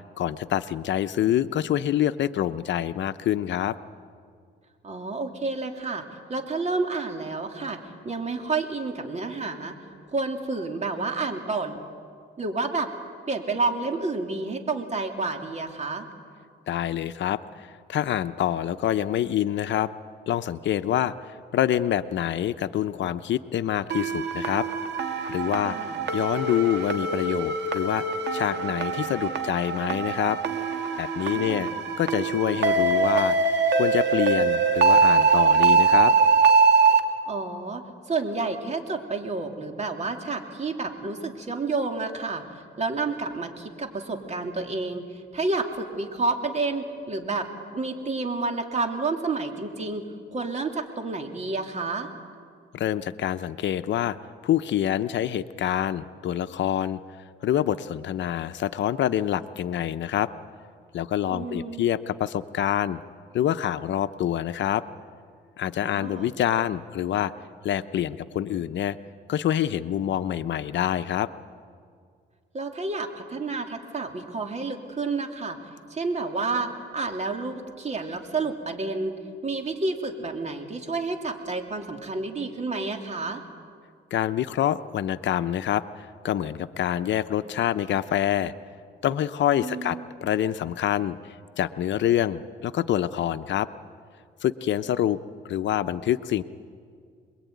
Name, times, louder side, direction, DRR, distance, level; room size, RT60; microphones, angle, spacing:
voice 1, 0.2-3.8 16.7-19.9 20.3-24.7 25.3-25.8 26.1-28.0 28.3-30.4 31.0-31.7 32.0-33.4 33.7-36.1 52.7-54.2 54.4-57.0 57.4-60.3 60.9-63.0 63.3-64.8 65.6-67.3 67.6-69.0 69.3-71.3 84.1-88.5 89.0-93.7 94.4-95.2 95.4-96.4, left 11 dB, 65° left, 11 dB, 0.8 m, -26 dB
voice 2, 4.8-6.0 6.3-7.8 8.0-9.8 10.1-11.8 12.4-12.9 13.3-16.1 25.6-26.0 31.3-31.8 37.3-45.1 45.3-52.1 61.3-61.8 65.8-66.3 72.5-75.6 75.9-79.1 79.4-83.4 89.6-90.0, right 3 dB, 35° right, 4 dB, 3.1 m, -30 dB
sound 1, 23.9-37.0, right 4 dB, 60° right, 2.3 m, -22 dB
26.5 x 21.5 x 9.4 m, 2.2 s
cardioid pair, 90°, 20 cm